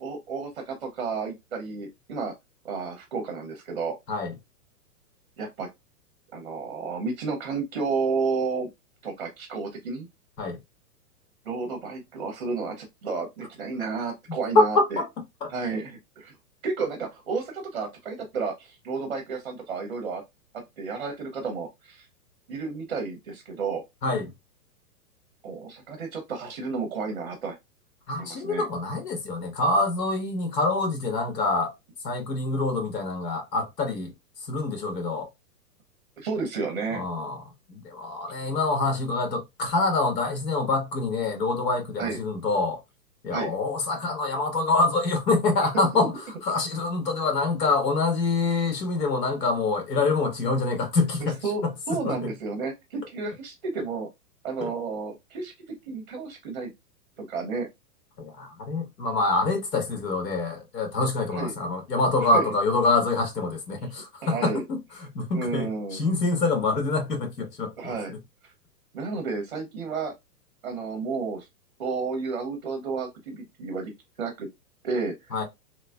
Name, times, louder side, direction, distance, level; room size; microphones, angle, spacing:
voice 1, 0.0-2.3 2.6-4.0 5.4-5.7 6.3-8.7 9.0-10.1 11.5-15.0 15.5-16.3 16.6-20.2 20.5-22.1 22.5-23.8 25.4-27.6 28.1-28.7 36.2-37.0 42.0-42.2 43.3-43.5 46.0-46.1 51.4-54.1 54.4-55.5 55.8-56.7 57.2-57.7 61.4-61.5 62.3-62.4 64.2-64.6 65.3-66.0 67.8-68.1 68.9-70.1 70.6-71.5 71.8-73.9 74.2-74.5 74.8-75.3, right 4 dB, 40° right, 0.6 m, -31 dB
voice 2, 14.5-15.1 15.4-15.5 24.0-24.3 28.1-31.7 32.0-34.1 34.5-35.3 36.9-37.4 37.7-42.8 43.2-46.1 46.4-52.3 54.6-54.7 58.2-68.2 75.3-75.4, left 3 dB, 85° left, 1.4 m, -26 dB
3.0 x 2.5 x 2.2 m
hypercardioid pair, 180°, 48 cm